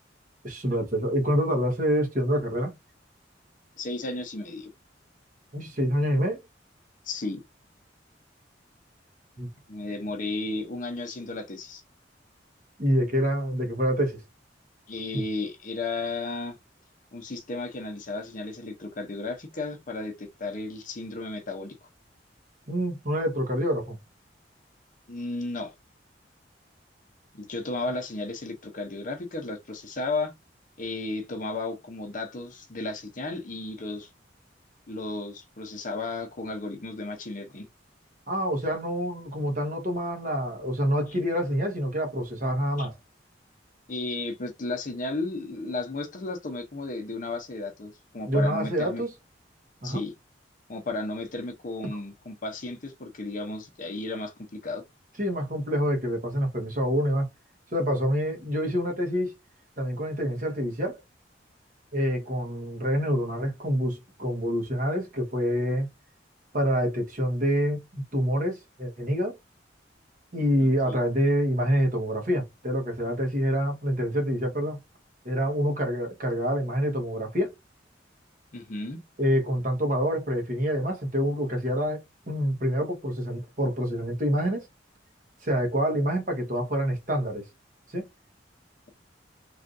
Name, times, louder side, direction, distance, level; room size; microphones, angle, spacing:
voice 1, 0.4-2.7 5.5-6.4 9.4-9.5 12.8-14.2 15.1-15.2 22.7-24.0 38.3-42.9 48.3-49.1 49.8-50.0 51.8-52.0 55.2-57.3 57.7-59.3 59.8-61.0 61.9-65.9 66.5-69.3 70.3-74.8 75.2-77.5 79.2-84.6 85.4-87.5 87.9-88.0, equal, 45° right, 1.2 m, -26 dB
voice 2, 3.8-4.7 7.0-7.4 9.7-11.8 14.9-16.6 17.1-21.8 25.1-25.7 27.3-30.3 30.8-34.1 34.9-37.7 42.8-42.9 43.9-49.1 49.8-50.1 50.7-54.8 70.6-71.0 78.5-79.0, left 2 dB, 45° left, 0.8 m, -34 dB
3.4 x 2.5 x 2.6 m
head